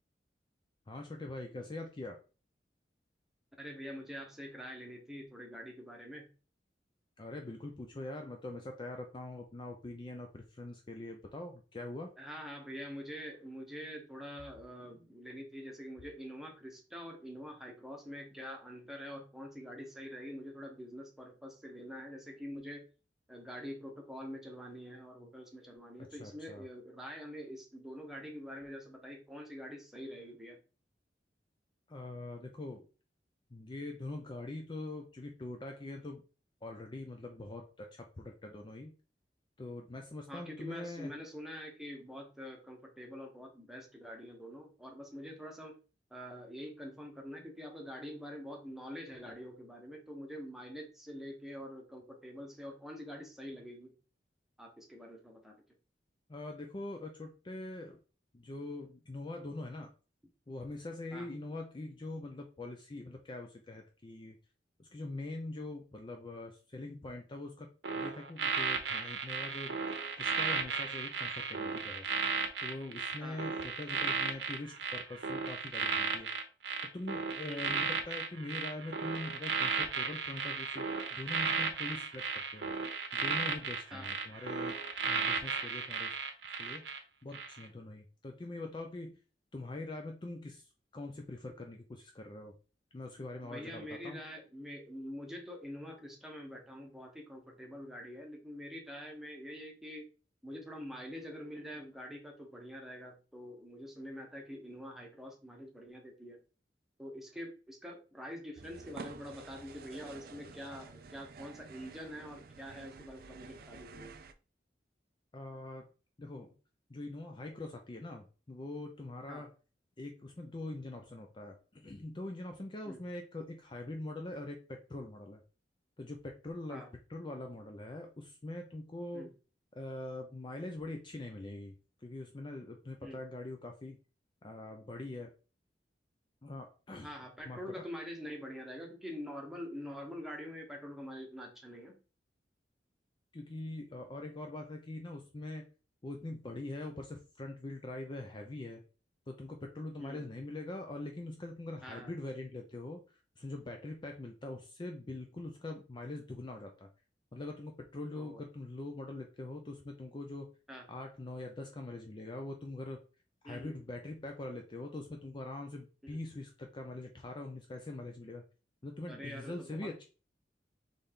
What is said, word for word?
हाँ छोटे भाई, कैसे याद किया? अरे भैया, मुझे आपसे एक राय लेनी थी थोड़ी गाड़ी के बारे में। अरे बिल्कुल पूछो यार, मैं तो हमेशा तैयार रहता हूँ अपना ओपिनियन और प्रेफरेंस के लिए। बताओ क्या हुआ। हाँ हाँ भैया, मुझे मुझे थोड़ा अ, लेनी थी। जैसे कि मुझे इनोवा क्रिस्टा और इनोवा हाई क्रॉस में क्या अंतर है और कौन सी गाड़ी सही रहेगी। मुझे थोड़ा बिजनेस पर्पज से लेना है। जैसे कि मुझे अ, गाड़ी प्रोटोकॉल में चलवानी है और होटल्स में चलवानी है। तो अच्छा इसमें अच्छा। अ, राय हमें इस दोनों गाड़ी के बारे में जैसे बताइए, कौन सी गाड़ी सही रहेगी भैया। अ, देखो, ये दोनों गाड़ी तो चूंकि टोयोटा की है तो ऑलरेडी मतलब बहुत अच्छा प्रोडक्ट है दोनों ही। तो मैं समझता हाँ, हूँ क्योंकि मैं तुम्हें। मैंने सुना है कि बहुत कंफर्टेबल और बहुत बेस्ट गाड़ी है दोनों। और बस मुझे थोड़ा सा अ, यही कंफर्म करना है, क्योंकि आपका गाड़ी के बारे में बहुत नॉलेज है गाड़ियों के बारे में। तो मुझे माइलेज से लेके और कंफर्टेबल से और कौन सी गाड़ी सही लगेगी, आप इसके बारे में थोड़ा बता दीजिए। अ, देखो छोटे, जो इनोवा दोनों है ना, वो हमेशा से ही हाँ इनोवा की जो मतलब पॉलिसी, मतलब क्या है उसे तहत कि उसकी जो मेन जो मतलब सेलिंग पॉइंट था वो उसका ये था कि जो इनोवा जो क्रिस्टा वो हमेशा से ही कंफर्टेबिलिटी का है। तो वो इसमें हाँ होटल होटल्स में टूरिस्ट पर्पज से काफ़ी गाड़ी बनती है। तो तुम अ, मुझे लगता है कि मेरी राय में तुम अगर कंफर्टेबल पॉइंट ऑफ व्यू से दोनों में से तुम कोई सिलेक्ट करते हो, दोनों ही बेस्ट हैं हाँ तुम्हारे बिजनेस के लिए, तुम्हारे उसके लिए बहुत अच्छी हैं दोनों ही। तो तुम ये बताओ कि तुम्हारी राय में तुम किस कौन से प्रीफर करने की कोशिश कर रहे हो, मैं उसके बारे में और भैया, ज़्यादा बताता मेरी हूँ। राय में मुझे तो इनोवा क्रिस्टा में बैठा हूँ, बहुत ही कंफर्टेबल गाड़ी है। लेकिन मेरी राय में यही है कि मुझे थोड़ा माइलेज अगर मिल जाए गाड़ी का तो बढ़िया रहेगा। तो मुझे सुनने में आता है कि इनोवा हाई क्रॉस माइलेज बढ़िया देती है। तो इसके इसका प्राइस डिफरेंस के बारे में थोड़ा बता दीजिए भैया। और इसमें क्या क्या कौन सा इंजन है और क्या है उसके बारे में थोड़ा मुझे बता दीजिए भैया। अ, देखो, जो इनोवा हाई क्रॉस आती है ना, वो तुम्हारा हाँ। एक उसमें दो इंजन ऑप्शन होता है। दो इंजन ऑप्शन क्या है हम्म, उसमें, एक एक हाइब्रिड मॉडल है और एक पेट्रोल मॉडल है। तो जो पेट्रोल हाँ। पेट्रोल वाला मॉडल है उसमें तुमको हम्म माइलेज बड़ी अच्छी नहीं मिलेगी, क्योंकि उसमें ना तुम्हें पता हम्म है गाड़ी वो काफ़ी बड़ी है। हाँ, हाँ हाँ, माफ पेट्रोल का करना। तो माइलेज नहीं बढ़िया रहेगा, क्योंकि नॉर्मल नॉर्मल गाड़ियों में पेट्रोल का माइलेज उतना अच्छा नहीं है। क्योंकि अ, और एक और बात है कि ना उसमें वो इतनी बड़ी है, ऊपर से फ्रंट व्हील ड्राइव है, हैवी है। तो तुमको पेट्रोल में तो माइलेज हम्म नहीं मिलेगा, और लेकिन उसका तुम अगर हाइब्रिड हाँ वेरिएंट लेते हो, उसमें जो बैटरी पैक मिलता है उससे बिल्कुल उसका माइलेज दुगना हो जाता है। मतलब अगर तुमको पेट्रोल, जो तो अगर तुम लो मॉडल लेते हो तो उसमें तुमको जो हाँ। आठ नौ या दस का माइलेज मिलेगा, वो तुम अगर हम्म हाइब्रिड बैटरी पैक वाला लेते हो तो उसमें तुमको आराम से हम्म बीस बीस तक का माइलेज, अठारह उन्नीस का ऐसे माइलेज मिलेगा। मतलब तुम्हें अरे यार, वो डीजल तो से भी बहुत अच्छा।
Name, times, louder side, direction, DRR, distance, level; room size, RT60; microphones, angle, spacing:
voice 1, 0.9-2.2 7.2-12.1 26.2-26.7 31.9-32.9 33.5-36.2 36.6-38.9 39.6-41.1 56.3-58.0 58.3-59.9 60.5-64.4 64.8-67.7 67.9-72.1 72.6-76.3 76.8-82.6 83.1-84.8 85.1-86.1 86.6-86.9 87.2-89.2 89.5-92.5 92.9-94.2 115.3-115.9 116.2-116.6 116.9-119.5 120.0-125.4 126.0-126.8 127.1-129.3 129.7-131.8 132.0-134.0 134.4-135.3 136.4-137.1 137.5-137.8 143.3-145.6 146.0-148.8 149.3-156.9 157.3-160.5 160.9-163.0 163.4-168.4 168.8-170.0, left 2 dB, 25° left, 3 dB, 0.5 m, -43 dB
voice 2, 3.6-6.3 12.2-22.8 23.3-30.6 40.3-45.8 46.1-53.9 54.6-55.6 61.1-61.3 73.2-73.5 77.4-77.9 83.9-84.2 93.4-100.1 100.4-106.4 107.0-114.1 119.3-119.5 122.8-123.0 126.7-126.9 129.1-129.3 133.0-133.2 137.0-142.0 150.0-150.3 151.8-152.1 158.1-158.4 160.7-160.9 163.4-163.8 166.0-166.2 169.1-170.0, equal, ahead, 0 dB, 1.1 m, -45 dB
sound 1, 67.8-87.0 87.3-87.6, right 5 dB, 75° right, 0.8 m, -35 dB
sound 2, 108.6-114.3, right 4 dB, 60° right, 0.4 m, -50 dB
4.0 x 3.3 x 3.6 m, 0.35 s
head